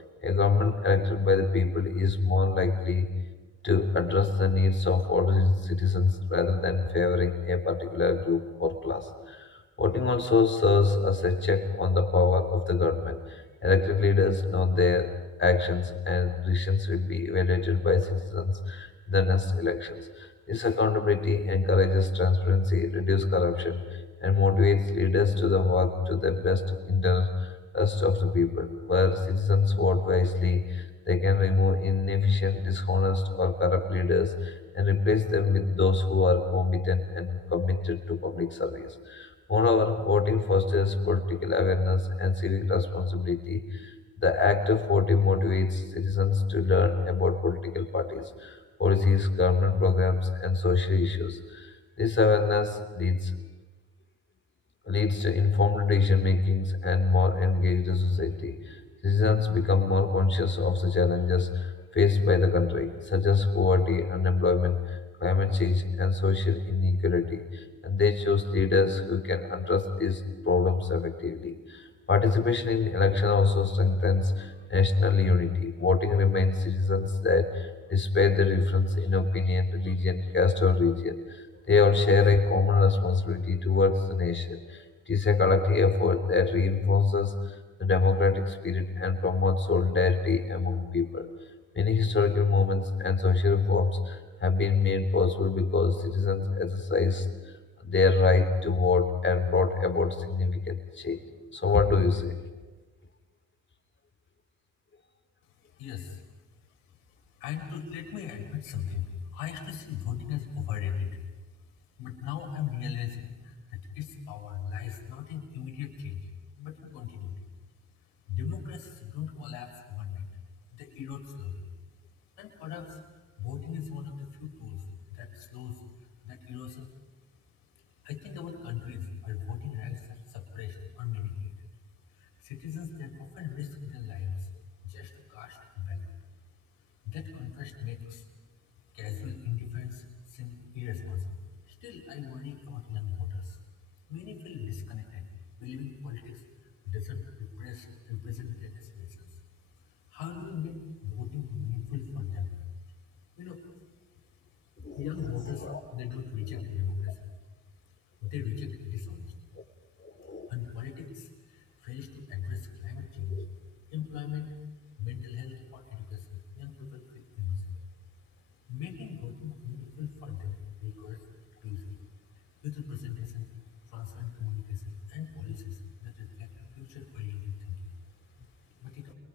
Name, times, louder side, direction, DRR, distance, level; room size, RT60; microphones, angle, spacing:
voice 1, 0.2-3.1 3.6-15.1 15.4-53.3 54.9-91.3 91.7-97.5 97.8-101.2 101.5-102.3 154.8-155.0 155.7-155.8 160.0-160.5, left 4 dB, 30° left, 7 dB, 3.2 m, -25 dB
voice 2, 105.4-179.1, left 9 dB, 85° left, 2 dB, 3.8 m, -39 dB
29.0 x 23.0 x 5.5 m, 1.2 s
supercardioid pair, 55°, 35 cm